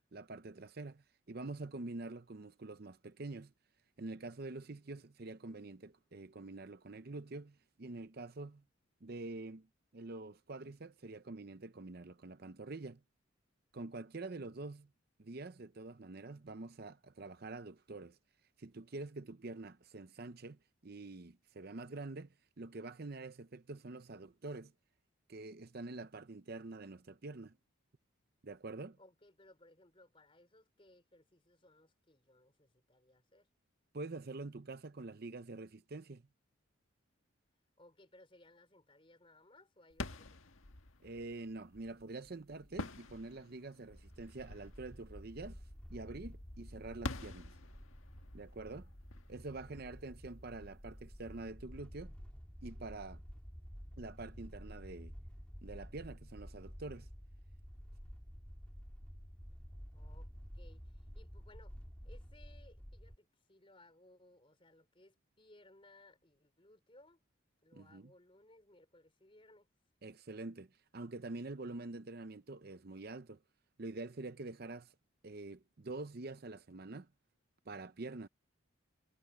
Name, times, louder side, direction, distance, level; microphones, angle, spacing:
voice 1, 0.1-3.5 4.0-8.6 9.0-9.7 9.9-13.0 13.7-14.9 15.2-18.2 18.6-24.7 25.3-27.6 28.4-29.0 33.9-36.2 41.0-45.6 45.9-47.5 48.3-48.9 49.3-52.1 52.6-53.2 54.0-55.1 55.6-57.1 67.7-68.1 70.0-70.7 70.9-73.4 73.8-74.9 75.2-77.1 77.7-78.3, right 2 dB, 50° right, 0.7 m, -46 dB
voice 2, 29.0-33.5 37.8-40.4 49.5-49.9 59.9-61.8 62.0-67.2 67.6-69.7, left 1 dB, 25° left, 4.0 m, -63 dB
sound 1, 39.9-50.5, left 2 dB, 80° left, 1.6 m, -48 dB
sound 2, 43.9-63.2, equal, 5° left, 1.7 m, -51 dB
head